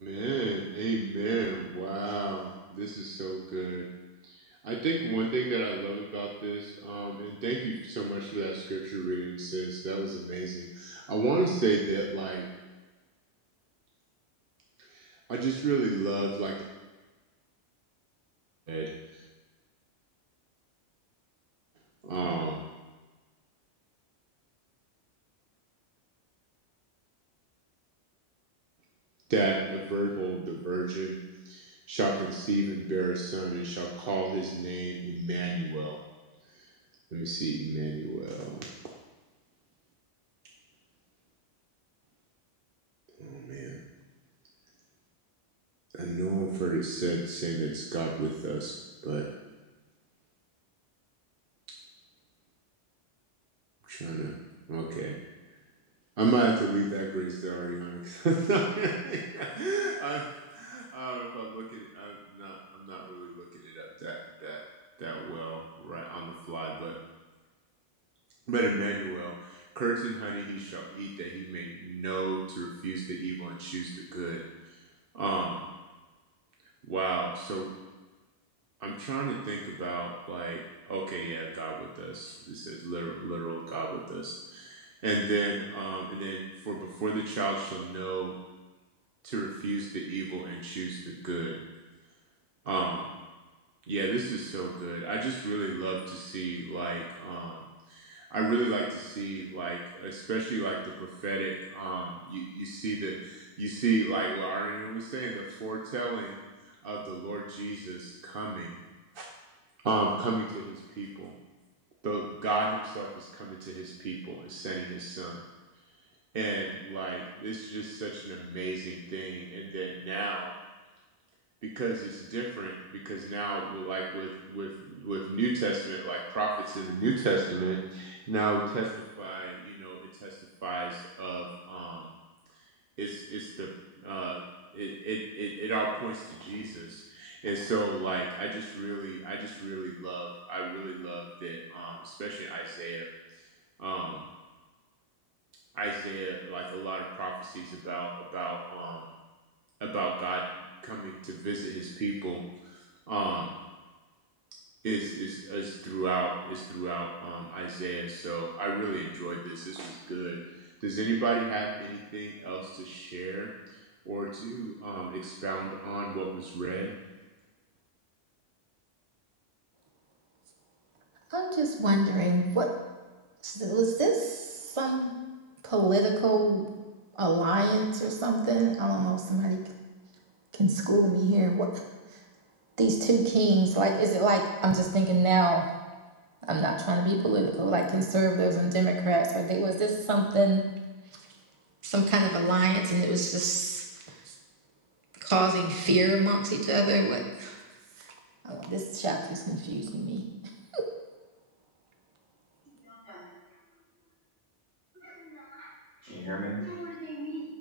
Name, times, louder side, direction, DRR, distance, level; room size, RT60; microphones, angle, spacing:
voice 1, 0.0-3.9 4.2-12.4 14.8-16.6 18.7-19.2 22.0-22.6 29.3-31.2 31.4-36.0 36.5-36.7 37.1-38.7 43.2-43.8 45.9-48.7 49.0-49.2 53.9-54.3 54.7-55.2 56.2-60.2 60.5-64.6 65.0-66.9 68.5-74.4 74.7-74.8 75.1-75.6 76.9-77.7 78.8-80.6 80.9-88.3 89.2-91.6 92.7-93.1 93.9-97.6 97.9-106.4 106.8-108.8 109.1-109.2 109.8-111.3 112.0-115.4 116.3-120.5 121.6-128.9 129.2-132.1 133.0-133.7 134.0-134.4 134.7-143.1 143.8-144.2 145.7-149.1 149.8-150.4 150.8-153.5 154.8-163.8 164.1-166.9, right 3 dB, 50° right, -1 dB, 1.1 m, -33 dB
voice 2, 171.3-172.7 173.4-175.1 175.6-176.7 177.1-179.6 180.5-181.7 182.1-182.2 182.8-185.6 186.5-190.7 191.8-194.3 195.2-197.6 198.0-198.1 198.4-200.2 200.7-200.9, right 2 dB, 30° right, 3 dB, 0.8 m, -26 dB
voice 3, 205.0-205.7 206.0-207.4, right 1 dB, 70° right, -8 dB, 4.3 m, -38 dB
12.0 x 8.5 x 4.1 m, 1.2 s
omnidirectional pair, 1.2 m